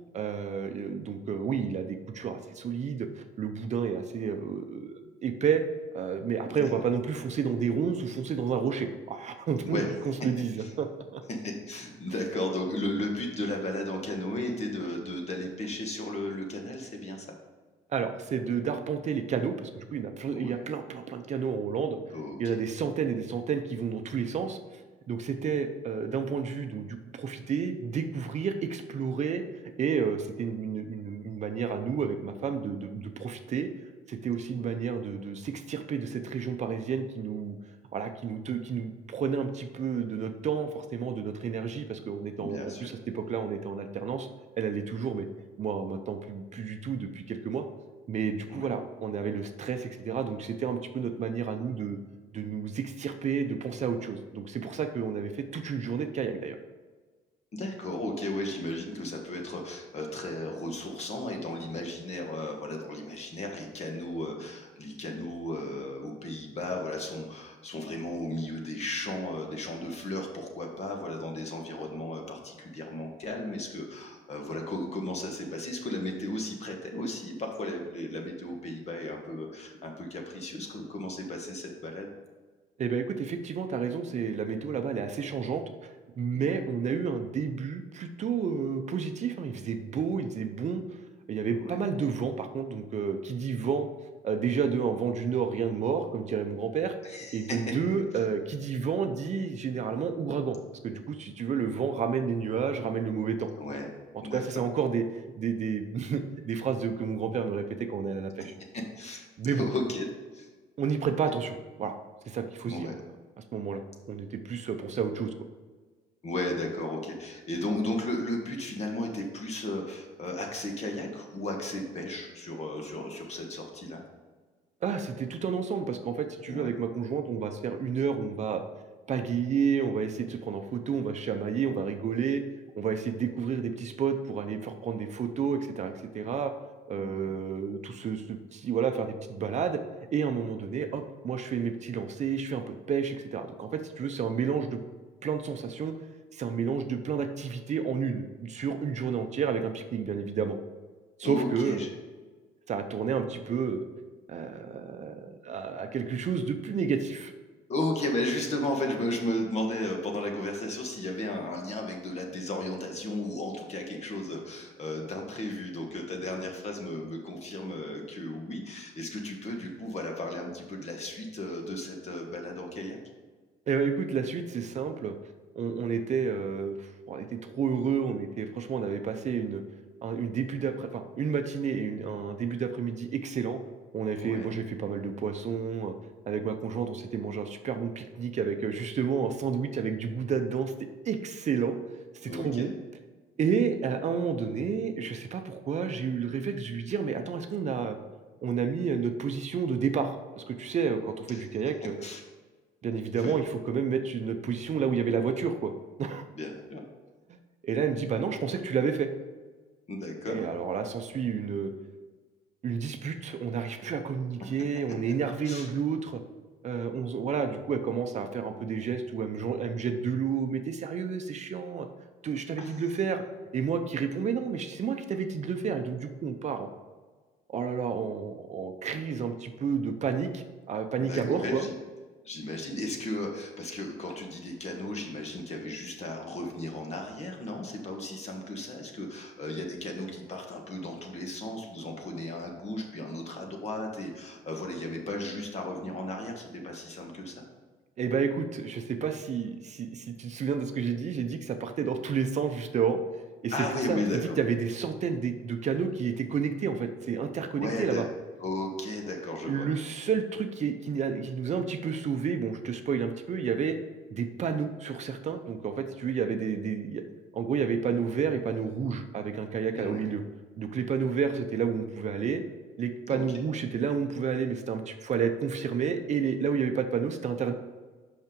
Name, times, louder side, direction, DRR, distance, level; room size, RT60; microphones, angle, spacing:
voice 1, 0.1-5.6 5.9-11.2 17.9-22.0 22.4-24.8 25.1-29.4 29.8-33.7 34.1-37.6 37.9-44.3 44.5-45.3 45.6-47.7 48.1-52.0 52.3-56.6 82.8-90.8 91.3-93.9 94.2-96.9 97.3-100.6 100.8-103.5 104.3-108.5 109.4-109.7 110.8-112.0 112.3-112.9 113.5-113.8 114.1-115.3 124.8-128.6 129.1-132.4 132.8-136.5 136.9-139.8 140.1-144.8 145.2-146.0 146.3-150.6 151.2-151.9 152.7-153.8 154.3-157.3 173.7-175.2 175.6-179.6 180.0-183.6 183.9-185.9 186.3-190.7 191.0-191.8 192.1-192.7 193.4-198.0 198.4-202.0 202.8-205.7 206.0-206.2 207.6-209.1 210.3-211.7 212.6-216.2 216.6-221.9 222.2-223.2 223.5-226.7 227.5-231.7 248.0-253.0 253.4-254.0 254.4-258.1 259.5-263.8 264.1-267.0 267.3-270.2 270.6-272.4 272.8-277.5, right 6 dB, 45° right, 7 dB, 0.6 m, -30 dB
voice 2, 11.3-17.3 20.3-20.6 22.1-22.4 34.5-34.7 42.4-42.9 48.5-48.7 57.5-82.1 86.3-86.6 91.5-91.8 97.0-97.7 103.6-103.9 104.2-104.6 108.7-110.1 110.3-110.5 112.7-112.9 116.2-124.0 126.5-126.7 136.9-137.1 151.2-151.9 157.7-173.0 184.2-184.5 192.2-192.7 201.3-201.5 202.0-202.2 203.2-203.3 206.3-206.8 209.9-210.5 215.4-215.7 222.6-222.7 231.1-231.7 232.2-247.3 253.5-254.4 257.6-258.0 258.4-259.7 269.7-270.1 273.1-273.2, left 1 dB, 40° left, 3 dB, 1.5 m, -35 dB
5.8 x 5.5 x 5.2 m, 1.4 s
cardioid pair, 110°, 17 cm